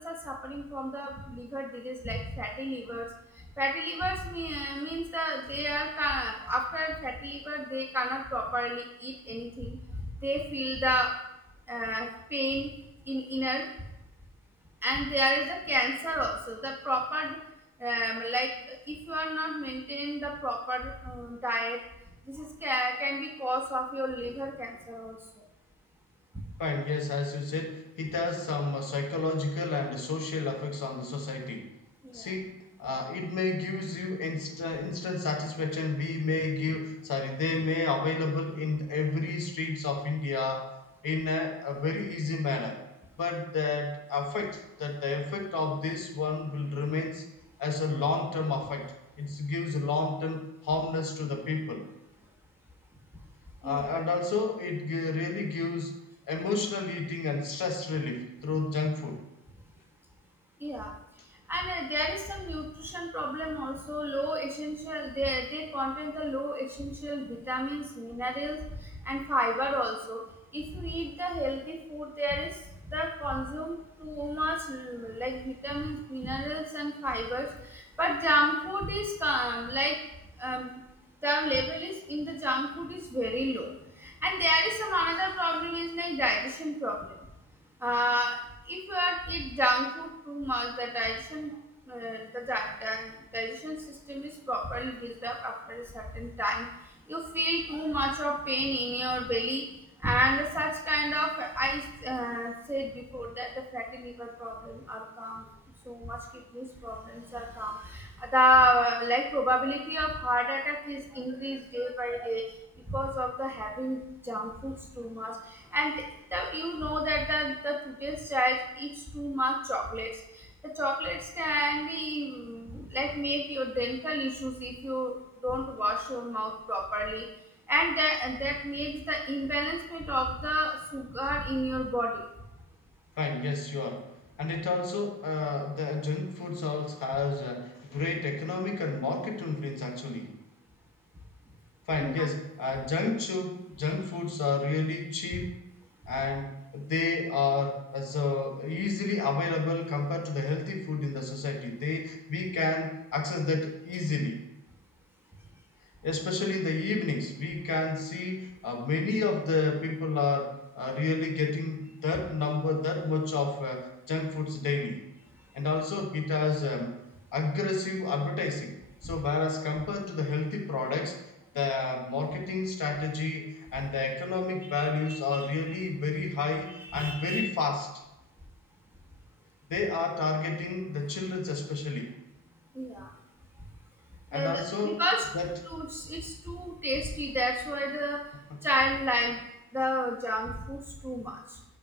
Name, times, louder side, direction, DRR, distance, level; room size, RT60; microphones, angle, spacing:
voice 1, 0.0-3.1 3.6-9.8 10.2-11.1 11.7-12.7 13.1-13.6 14.8-17.4 17.8-21.8 22.3-25.2 53.6-53.8 60.6-60.9 61.5-68.6 69.1-70.2 70.5-72.5 72.9-73.8 74.0-77.5 77.7-80.0 80.4-80.7 81.2-83.7 84.2-87.0 87.8-88.4 88.7-91.5 91.9-93.8 94.1-96.7 97.1-99.6 100.0-105.3 105.9-106.2 106.5-108.1 108.3-112.4 112.9-114.0 114.2-115.3 115.7-115.9 116.3-118.9 119.1-120.1 120.8-125.1 125.4-127.2 127.7-132.1 142.0-142.3 175.1-175.2 176.8-177.5 182.8-183.1 184.3-185.2 185.7-188.2 188.6-189.4 189.7-190.8 191.0-191.4, equal, 5° right, -1 dB, 1.1 m, -31 dB
voice 2, 26.6-31.7 32.1-40.7 41.0-42.8 43.2-47.2 47.6-48.9 49.2-51.9 53.6-55.9 56.3-59.2 133.2-134.1 134.4-140.4 141.9-145.5 146.1-154.4 156.0-165.0 165.5-166.9 167.3-168.8 169.0-171.2 171.5-178.0 179.7-182.1 184.3-185.6 188.5-188.7, left 4 dB, 75° left, 2 dB, 1.2 m, -31 dB
5.6 x 4.1 x 6.1 m, 0.88 s
wide cardioid pair, 135°, 34 cm